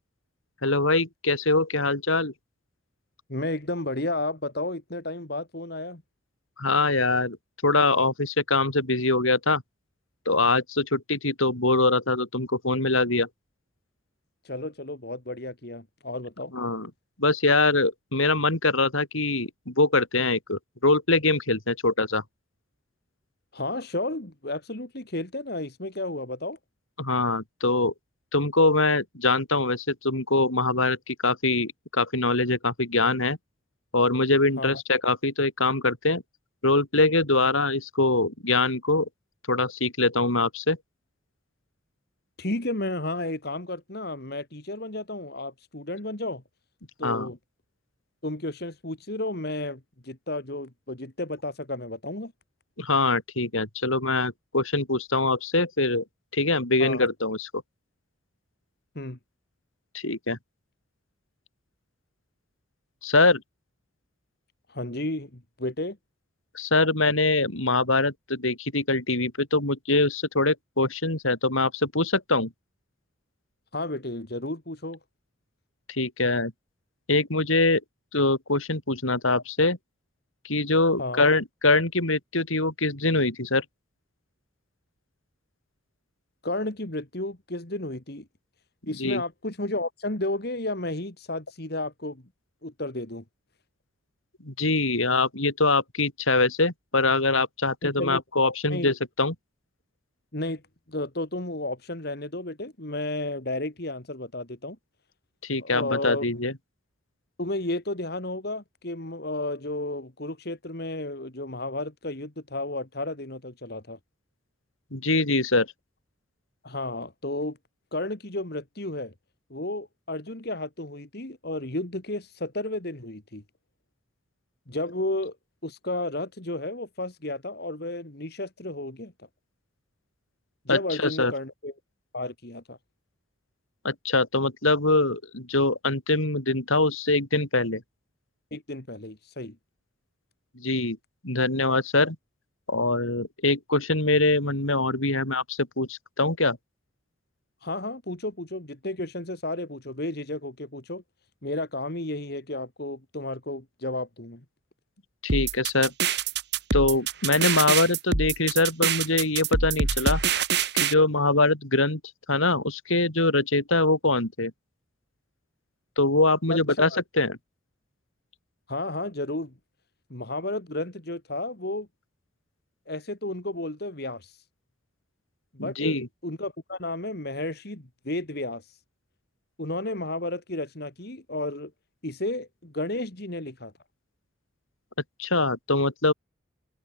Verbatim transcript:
Hello भाई, कैसे हो? क्या हाल चाल? मैं एकदम बढ़िया। आप बताओ, इतने टाइम बाद फोन आया। हाँ यार, थोड़ा ऑफिस के काम से बिजी हो गया था। तो आज तो छुट्टी थी तो बोर हो रहा था तो तुमको फोन मिला दिया। चलो चलो, बहुत बढ़िया किया। और बताओ। हाँ, बस यार, मेरा मन कर रहा था कि वो करते हैं, एक रोल प्ले गेम खेलते हैं छोटा सा। हाँ श्योर, एब्सोल्युटली खेलते हैं ना, इसमें क्या हुआ बताओ। हाँ तो तुमको मैं जानता हूँ, वैसे तुमको महाभारत की काफी काफी नॉलेज है, काफी ज्ञान है। और मुझे भी हाँ इंटरेस्ट है काफी, तो एक काम करते हैं, रोल प्ले के द्वारा इसको, ज्ञान को थोड़ा सीख लेता हूँ मैं आपसे। ठीक है, मैं हाँ एक काम करते ना, मैं टीचर बन जाता हूँ, आप स्टूडेंट बन जाओ। हाँ, तो तुम क्वेश्चंस पूछते रहो, मैं जितना जो जितने बता सका मैं बताऊंगा। हाँ ठीक है, चलो मैं क्वेश्चन पूछता हूँ आपसे फिर। ठीक है, बिगिन हाँ। करता हूँ इसको। हम्म। ठीक है सर। हाँ जी बेटे। सर, मैंने महाभारत देखी थी कल टीवी पे, तो मुझे उससे थोड़े क्वेश्चंस हैं, तो मैं आपसे पूछ सकता हूँ? हाँ बेटे, जरूर पूछो। ठीक है। एक मुझे तो क्वेश्चन पूछना था आपसे कि जो हाँ। कर्ण कर्ण की मृत्यु थी वो किस दिन हुई थी सर? कर्ण की मृत्यु किस दिन हुई थी? इसमें जी। आप कुछ मुझे ऑप्शन दोगे या मैं ही साथ सीधा आपको उत्तर दे दूं? जी, आप, ये तो आपकी इच्छा है वैसे, पर अगर आप चाहते हैं तो मैं चलो। आपको ऑप्शन नहीं दे सकता हूँ। नहीं, तो, तो तुम ऑप्शन रहने दो बेटे, मैं डायरेक्ट ही आंसर बता देता हूँ। ठीक है, आप बता अ, दीजिए। तुम्हें ये तो ध्यान होगा कि म, अ, जो कुरुक्षेत्र में जो महाभारत का युद्ध था वो अट्ठारह दिनों तक चला था। जी जी सर। हाँ, तो कर्ण की जो मृत्यु है वो अर्जुन के हाथों हुई थी और युद्ध के सत्रहवें दिन हुई थी, जब उसका रथ जो है वो फंस गया था और वह निशस्त्र हो गया था, जब अच्छा अर्जुन ने सर। कर्ण पे वार किया था। अच्छा, तो मतलब जो अंतिम दिन था उससे एक दिन पहले। एक दिन पहले ही सही। जी, धन्यवाद सर। और एक क्वेश्चन मेरे मन में और भी है, मैं आपसे पूछ सकता हूँ क्या? हाँ हाँ, पूछो पूछो, जितने क्वेश्चन है सारे पूछो, बेझिझक होके पूछो। मेरा काम ही यही है कि आपको तुम्हारे को जवाब दूं मैं। ठीक है सर। तो मैंने महाभारत तो देख ली सर, पर मुझे ये पता नहीं चला कि जो महाभारत ग्रंथ था ना, उसके जो रचयिता है वो कौन थे? तो वो आप मुझे बता अच्छा। सकते हैं? हाँ हाँ जरूर। महाभारत ग्रंथ जो था वो, ऐसे तो उनको बोलते हैं व्यास, बट जी। उनका पूरा नाम है महर्षि वेद व्यास। उन्होंने महाभारत की रचना की और इसे गणेश जी ने लिखा था। अच्छा, तो मतलब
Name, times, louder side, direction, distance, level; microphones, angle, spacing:
voice 1, 0.6-2.3 6.6-7.4 7.6-9.6 10.3-13.3 16.5-16.9 17.2-22.2 27.0-27.9 28.3-33.4 33.9-36.2 36.6-39.1 39.5-40.8 47.0-47.3 52.8-56.0 56.3-57.5 59.9-60.4 63.0-63.4 66.5-72.5 75.9-76.5 77.1-77.8 78.1-79.8 80.4-83.6 88.9-89.2 94.4-99.3 105.4-106.5 114.9-115.7 130.7-131.3 133.8-137.8 140.6-141.0 141.2-142.2 142.7-146.6 155.2-155.9 156.7-160.2 160.8-162.0 162.3-164.5 166.0-166.9 167.2-167.4 175.6-176.1 185.2-186.1, left 2 dB, 80° left, 5.2 m, -23 dB
voice 2, 3.3-6.0 14.4-16.5 23.5-26.6 34.6-34.8 42.4-46.4 47.0-47.4 48.2-52.3 56.8-57.1 59.0-59.2 64.7-66.0 73.7-75.0 81.0-81.3 86.4-88.3 88.9-92.2 92.6-93.2 97.8-98.2 98.7-98.9 100.3-100.6 100.9-104.8 105.6-106.3 107.4-114.0 116.6-117.6 117.9-119.1 119.5-123.4 124.7-125.4 125.6-129.1 130.7-131.7 132.1-132.8 138.5-139.6 147.6-151.0 151.4-154.4 166.5-167.0 168.7-169.5 170.1-171.9 172.9-174.4 175.5-178.8 179.6-181.7 182.0-183.7, left 2 dB, 50° left, 2.4 m, -32 dB
sound 1, 155.3-160.9, right 6 dB, 55° right, 3.2 m, -25 dB
head